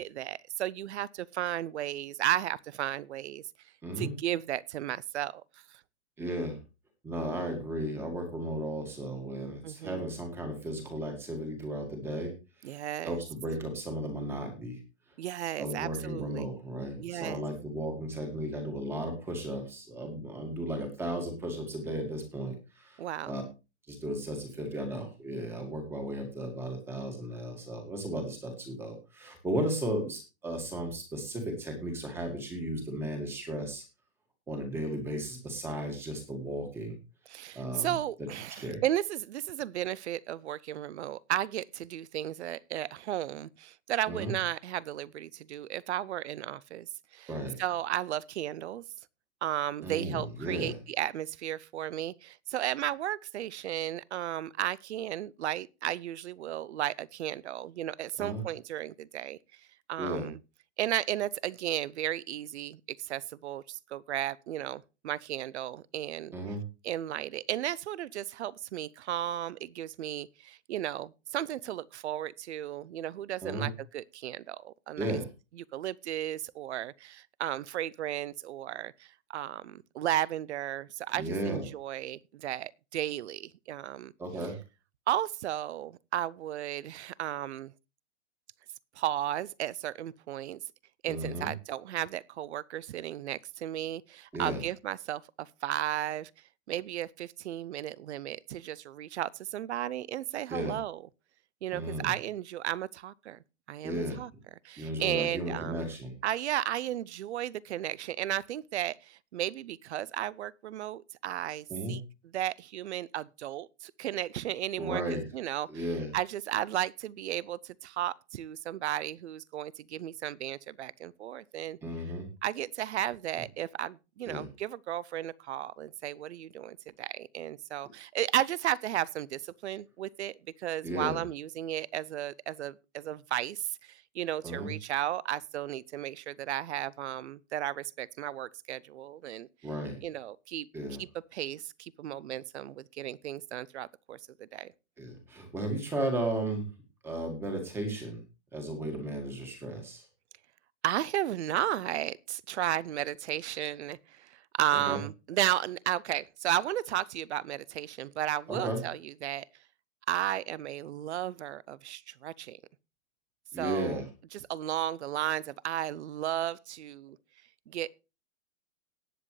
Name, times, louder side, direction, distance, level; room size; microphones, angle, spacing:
voice 1, 0.0-3.4 4.0-5.4 9.6-10.1 12.6-13.2 15.2-16.5 17.0-17.4 23.0-23.3 37.3-46.9 47.1-47.3 47.6-48.8 49.4-59.4 59.9-60.4 60.8-66.3 66.8-75.2 75.7-84.1 85.1-87.7 89.0-90.6 91.0-96.3 96.7-101.0 101.6-103.4 103.7-104.3 104.6-105.9 106.2-112.0 112.3-115.9 116.1-121.8 122.4-139.5 140.0-140.7 141.0-144.7 150.8-159.4 160.1-162.6 163.6-164.0 164.3-167.2 167.7-167.9, right 12 dB, 65° right, 0.6 m, -34 dB
voice 2, 6.2-6.6 7.0-12.3 12.6-14.8 15.6-23.4 23.9-33.8 34.5-37.0 37.6-37.9 38.6-38.8 44.1-44.3 47.3-47.6 49.8-50.8 58.2-58.4 60.0-60.3 66.3-66.6 73.4-73.7 75.0-75.3 81.2-81.6 84.2-84.6 91.1-91.5 94.3-94.6 100.5-100.8 101.7-102.1 103.8-104.2 104.8-106.2 111.7-112.0 114.8-115.2 115.7-116.1 121.8-122.3 124.3-124.5 130.8-131.2 134.4-134.7 139.6-140.0 140.7-141.0 145.0-146.7 147.0-148.2 148.5-150.1 154.7-155.0 158.5-158.8 163.5-164.1, right 1 dB, 5° right, 2.0 m, -35 dB
18.5 x 7.6 x 3.2 m
hypercardioid pair, 170°, 36 cm